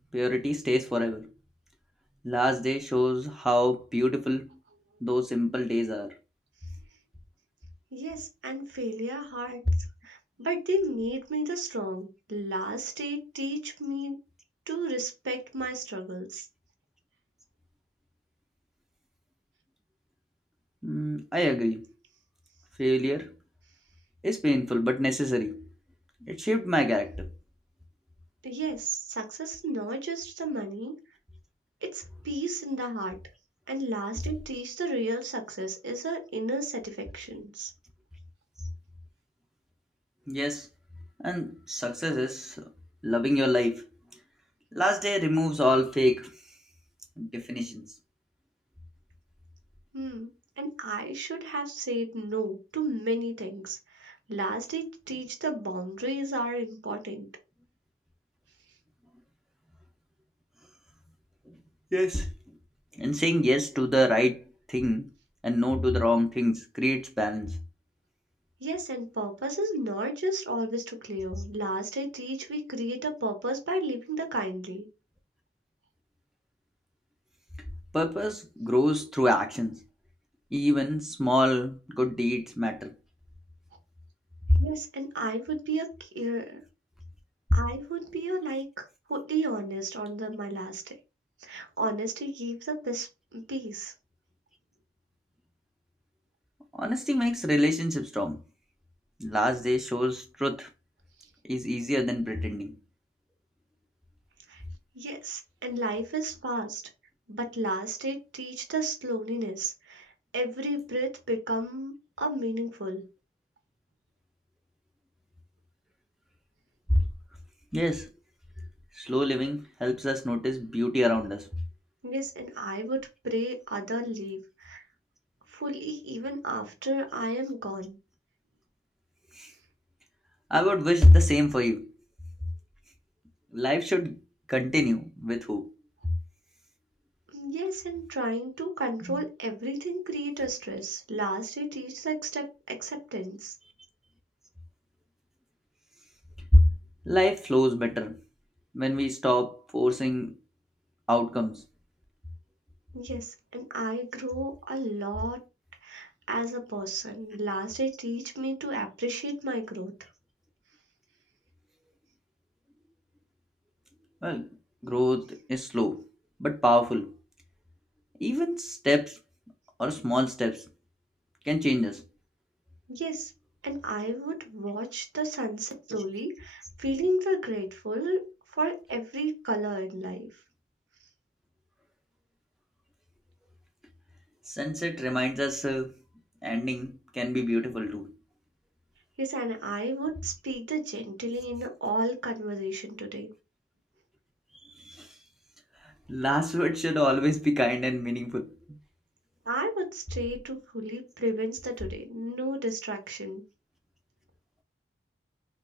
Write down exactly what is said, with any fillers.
Purity stays forever. Last day shows how beautiful those simple days are. Yes, and failure hurts, but they made me the strong. Last day teach me to respect my struggles. Mm, I agree. Failure is painful but necessary. It shaped my character. Yes, success is not just the money, it's peace in the heart. And last day teach the real success is our inner satisfactions. Yes, and success is loving your life. Last day removes all fake definitions. Hmm. And I should have said no to many things. Last day teach the boundaries are important. Yes. And saying yes to the right thing and no to the wrong things creates balance. Yes, and purpose is not just always to clear. Last day teach we create a purpose by living the kindly. Purpose grows through actions. Even small good deeds matter. Yes, and I would be a care. I would be a like fully honest on the my last day. Honesty gives a pis- peace. Honesty makes relationships strong. Last day shows truth is easier than pretending. Yes, and life is fast, but last day teach the slowness. Every breath become a meaningful. Yes, slow living helps us notice beauty around us. Yes, and I would pray other live fully even after I am gone. I would wish the same for you. Life should continue with hope. Yes, and trying to control everything create a stress. Last it teaches accept acceptance. Life flows better when we stop forcing outcomes. Yes, and I grow a lot as a person. Last it teach me to appreciate my growth. Well, growth is slow but powerful. Even steps or small steps can change us. Yes, and I would watch the sunset slowly, feeling the grateful for every color in life. Sunset reminds us uh, ending can be beautiful too. Yes, and I would speak the gently in all conversation today. Last word should always be kind and meaningful. I would stay to fully prevents the today. No distraction.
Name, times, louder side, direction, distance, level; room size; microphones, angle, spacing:
voice 1, 0.1-1.3 2.2-4.5 5.0-6.1 20.8-21.9 22.8-23.3 24.2-25.6 26.3-27.3 40.3-40.7 41.2-42.7 43.0-43.8 44.7-46.3 47.2-47.9 61.9-62.3 63.0-64.4 64.7-65.1 65.4-67.6 77.9-79.8 80.5-82.9 84.5-84.6 87.5-87.6 96.7-98.4 99.2-100.7 101.5-102.8 116.9-117.0 117.7-118.1 119.0-121.5 129.4-129.5 130.5-131.9 133.5-134.2 134.5-135.7 136.0-136.1 139.0-139.2 146.5-146.6 147.1-148.2 148.7-150.3 151.1-151.6 164.2-164.5 164.8-166.0 166.4-167.1 168.2-169.2 169.8-170.6 171.5-172.0 184.5-185.9 186.4-188.1 194.8-195.1 196.1-198.5, left 1 dB, ahead, 0.3 m, -26 dB
voice 2, 7.9-9.6 10.0-14.2 14.7-16.5 28.4-30.9 31.8-33.2 33.7-37.7 49.9-50.3 50.6-57.3 68.6-74.9 84.6-86.6 87.5-90.9 91.4-93.9 104.5-104.6 104.9-106.8 107.3-113.0 122.0-123.0 123.2-124.8 125.5-128.0 137.3-143.5 152.9-155.4 155.8-159.9 172.9-173.3 173.6-178.2 178.5-180.3 189.2-193.3 199.5-203.4, right 1 dB, 90° right, 0.9 m, -32 dB
2.7 x 2.3 x 4.1 m
head